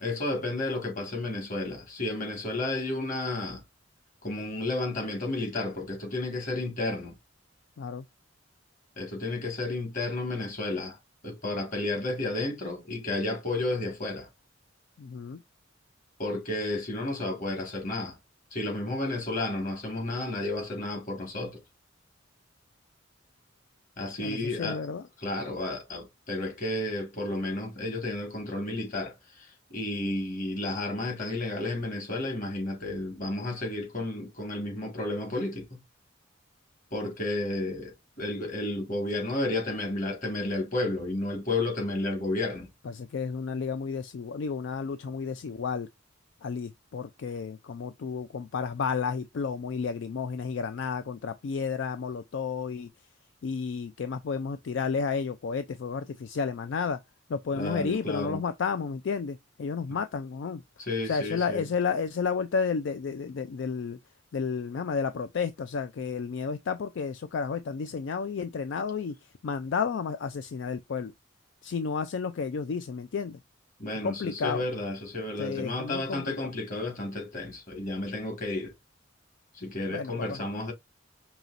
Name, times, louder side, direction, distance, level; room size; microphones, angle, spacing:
voice 1, 0.0-3.6 4.2-7.1 9.0-11.0 11.2-14.3 16.2-18.2 18.5-21.6 24.0-24.8 25.2-35.8 36.9-42.7 57.5-58.4 60.8-61.6 73.8-78.7 79.5-80.7, left 2 dB, 40° left, 1.8 m, -32 dB
voice 2, 15.0-15.4 24.2-25.1 42.8-45.9 46.4-52.9 53.4-57.0 57.3-60.6 61.0-64.0 64.3-69.1 69.4-71.1 71.6-73.4 74.0-74.6 75.4-76.4 79.9-80.4, left 5 dB, 65° left, 0.4 m, -32 dB
5.5 x 2.9 x 2.5 m
head